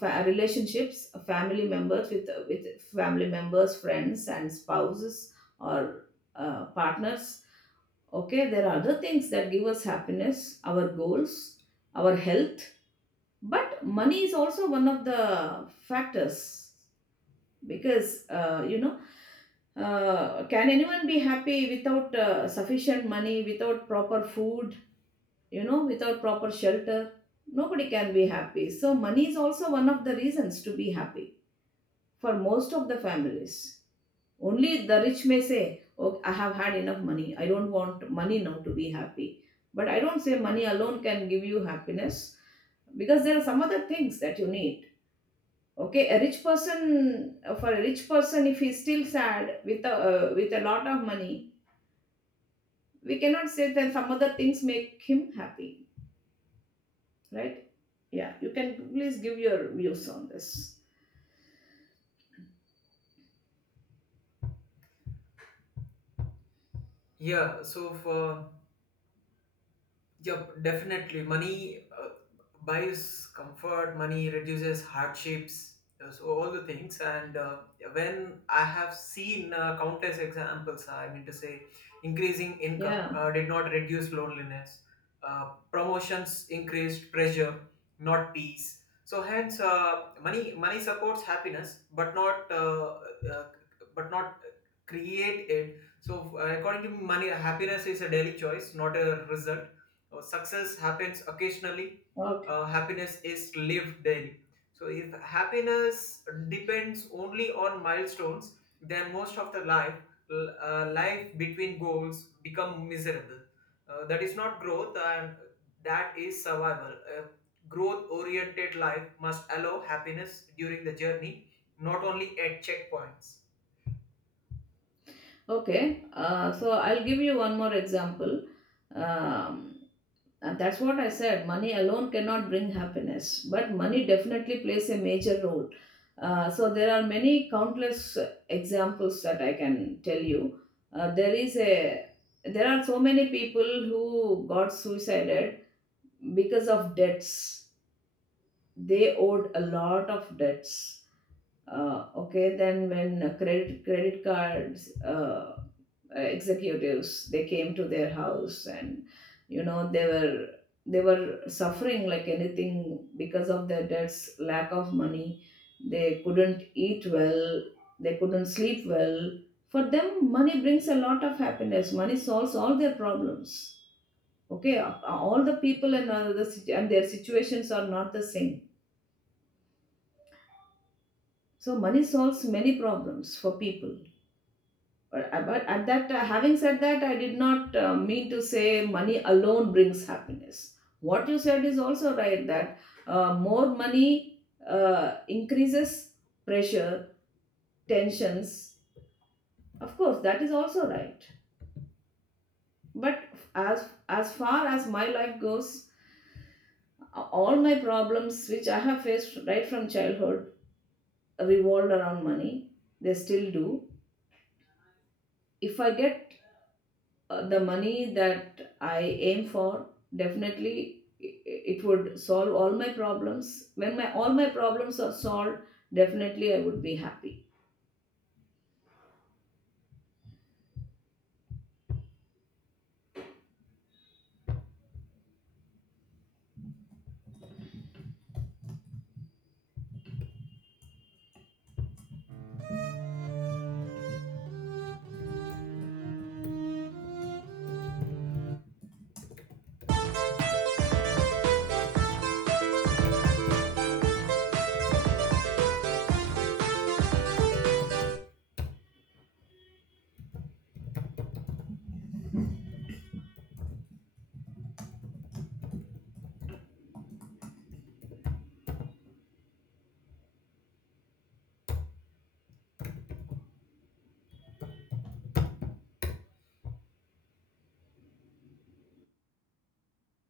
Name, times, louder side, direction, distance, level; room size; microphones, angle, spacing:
voice 1, 0.0-5.2 5.6-6.0 6.3-7.3 8.1-11.5 11.9-12.7 13.4-16.6 17.6-19.4 19.8-24.8 25.5-27.1 27.5-31.2 32.2-33.7 34.4-39.3 39.7-42.3 42.9-44.7 45.8-51.4 53.0-55.7 57.3-57.6 58.1-60.7 65.4-65.5 81.9-82.0 82.8-83.2 102.2-102.5 125.1-128.5 128.9-129.8 130.4-135.9 136.2-140.6 140.9-142.1 142.4-145.6 146.2-147.6 148.8-150.9 151.7-155.6 156.1-160.5 160.9-167.7 168.0-169.4 169.7-173.8 174.5-178.6 181.6-184.0 185.1-190.7 191.0-194.3 194.6-196.0 196.5-197.1 197.9-198.7 199.8-201.1 202.9-205.8 207.1-210.5 211.4-212.6 213.0-213.8 215.6-216.3 217.3-220.9 221.2-225.6 225.9-227.3 233.1-233.3 236.6-236.8 237.6-238.0 238.6-238.7 240.0-240.2 242.7-242.8 261.7-263.2 265.3-265.4 265.7-265.8 266.9-267.5, equal, ahead, 0.8 m, -28 dB
voice 2, 67.2-68.5 70.2-72.1 72.6-75.7 76.0-84.8 85.2-87.7 88.0-88.7 89.1-93.5 93.9-94.5 94.9-99.7 100.1-101.9 102.5-104.3 104.8-108.5 108.8-110.0 110.3-113.4 113.9-115.5 115.8-117.3 117.7-121.4 121.8-123.3 231.9-232.0 234.5-234.6 245.3-245.4 247.7-248.4 249.8-250.5 253.0-253.6 254.7-255.0 256.3-256.4 257.2-258.1 258.6-258.7 260.3-260.5 260.7-261.7 263.6-263.7 265.6-265.7 266.4-266.5 266.8-267.1 267.7-267.8 268.2-268.4 268.7-268.9 271.7-271.8 272.8-273.4 274.6-275.7 276.0-276.1, left 4 dB, 25° left, 1.3 m, -33 dB
sound 1, 242.3-248.6, right 7 dB, 85° right, 1.1 m, -37 dB
sound 2, 249.9-258.2, right 9 dB, 60° right, 1.3 m, -27 dB
4.6 x 4.5 x 6.0 m
cardioid pair, 160°, 38 cm